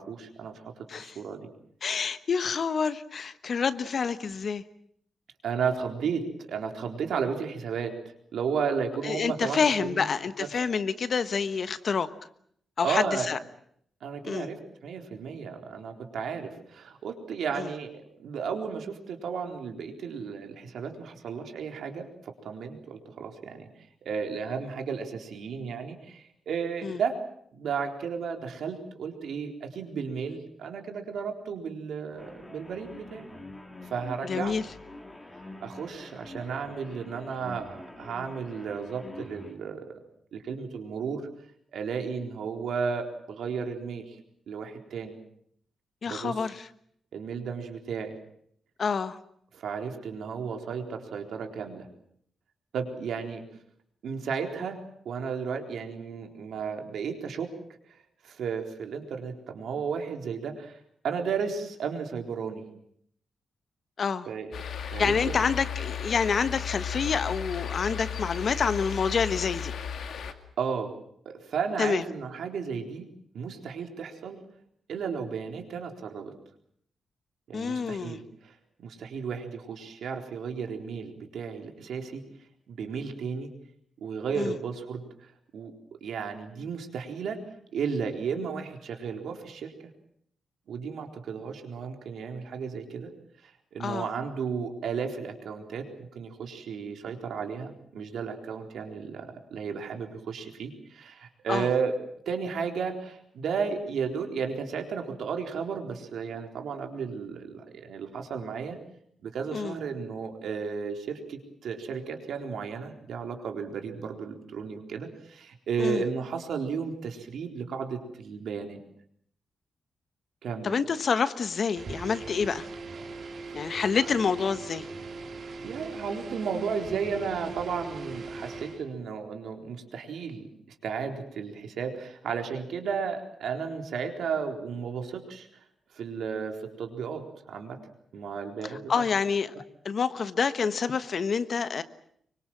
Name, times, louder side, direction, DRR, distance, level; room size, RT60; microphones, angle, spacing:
voice 1, 0.0-1.5 5.4-7.9 8.3-10.1 10.4-10.5 12.8-13.3 14.0-27.2 27.5-33.3 33.8-34.6 35.6-39.8 40.3-41.3 41.7-44.2 44.5-45.1 46.0-46.5 47.1-48.1 49.5-51.9 52.7-53.4 54.0-54.8 55.0-57.5 57.9-58.0 58.2-60.8 61.0-62.7 64.3-64.5 64.9-65.4 70.6-71.0 71.3-73.1 73.3-74.4 74.9-76.3 77.5-82.2 82.7-83.5 84.0-85.7 86.0-87.4 87.7-89.7 90.7-93.1 93.4-99.3 99.5-101.9 102.3-108.8 109.2-118.8 120.4-120.7 123.9-124.0 125.6-130.5 130.8-135.6 135.9-137.8 138.1-139.0, right 6 dB, 75° right, 4 dB, 4.0 m, -34 dB
voice 2, 1.8-4.6 9.0-12.1 12.8-13.4 14.2-14.5 17.6-17.7 26.8-27.0 34.2-34.6 46.0-46.7 48.8-49.2 64.0-64.3 65.0-69.7 71.8-72.0 77.5-78.2 84.3-84.5 93.8-94.1 101.5-101.7 109.5-109.8 115.8-116.0 120.6-122.7 123.5-124.9 138.9-139.5 139.8-141.8, left 5 dB, 45° left, 12 dB, 1.3 m, -28 dB
sound 1, 32.1-39.5, left 2 dB, 15° left, 2.7 m, -46 dB
sound 2, 64.5-70.3, left 8 dB, 65° left, 2.2 m, -35 dB
sound 3, 121.8-128.8, right 3 dB, 45° right, 4.9 m, -40 dB
25.0 x 24.5 x 7.5 m, 0.67 s
wide cardioid pair, 170°, 0 cm